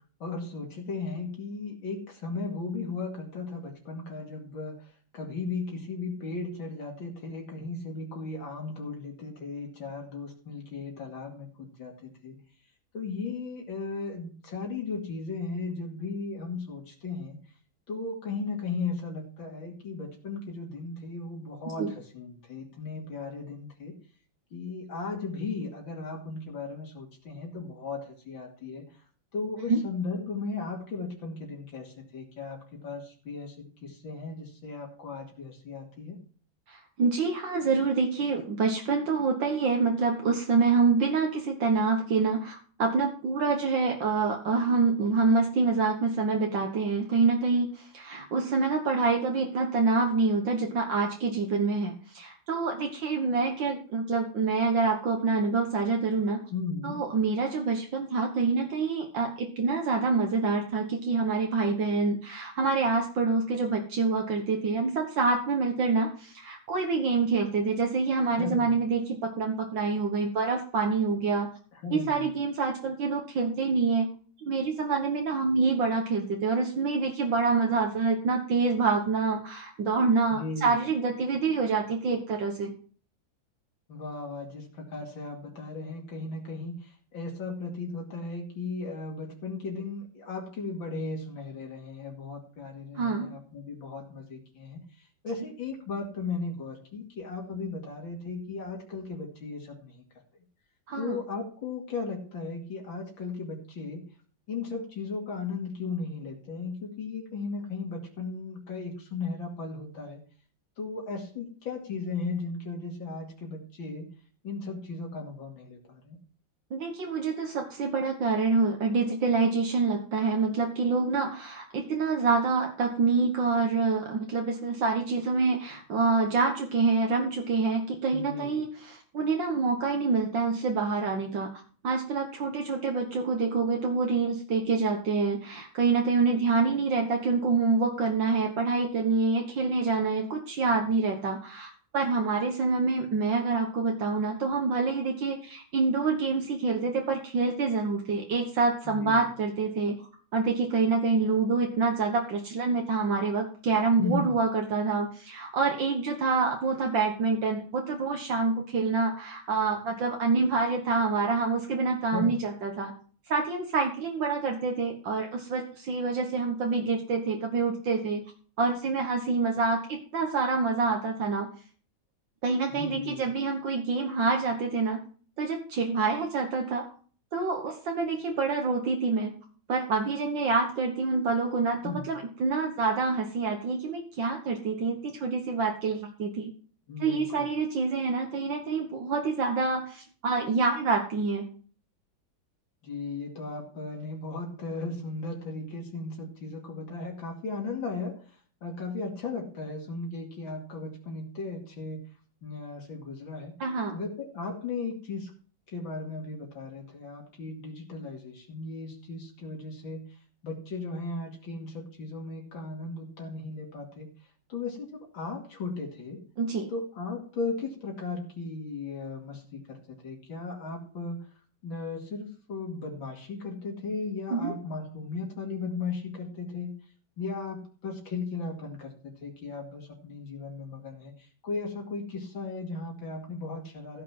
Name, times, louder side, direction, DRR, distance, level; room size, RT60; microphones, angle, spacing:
voice 1, 0.2-12.4 12.9-17.4 17.9-23.9 24.5-28.9 29.3-33.5 33.8-36.2 56.5-57.0 68.4-68.8 71.8-72.3 80.3-80.8 83.9-100.0 100.9-104.0 104.5-110.2 110.8-114.1 114.4-116.2 128.1-128.6 148.8-149.2 154.0-154.4 162.1-162.4 172.7-173.3 181.8-182.1 186.9-187.5 192.8-202.0 202.4-203.5 203.9-205.3 205.7-210.0 210.4-214.1 214.5-216.2 216.7-221.3 221.6-226.7 227.2-234.0, left 4 dB, 85° left, 0 dB, 3.2 m, -36 dB
voice 2, 36.7-56.4 56.8-71.5 71.9-74.1 74.4-82.7 93.0-93.3 100.9-101.2 116.7-150.0 150.3-162.9 163.3-168.2 168.6-171.5 172.4-175.0 175.4-176.9 177.3-179.3 179.7-186.5 187.0-191.5 203.6-203.9 216.4-216.7 224.3-224.5, right 4 dB, 70° right, 2 dB, 2.2 m, -26 dB
15.0 x 6.1 x 6.0 m, 0.42 s
omnidirectional pair, 2.1 m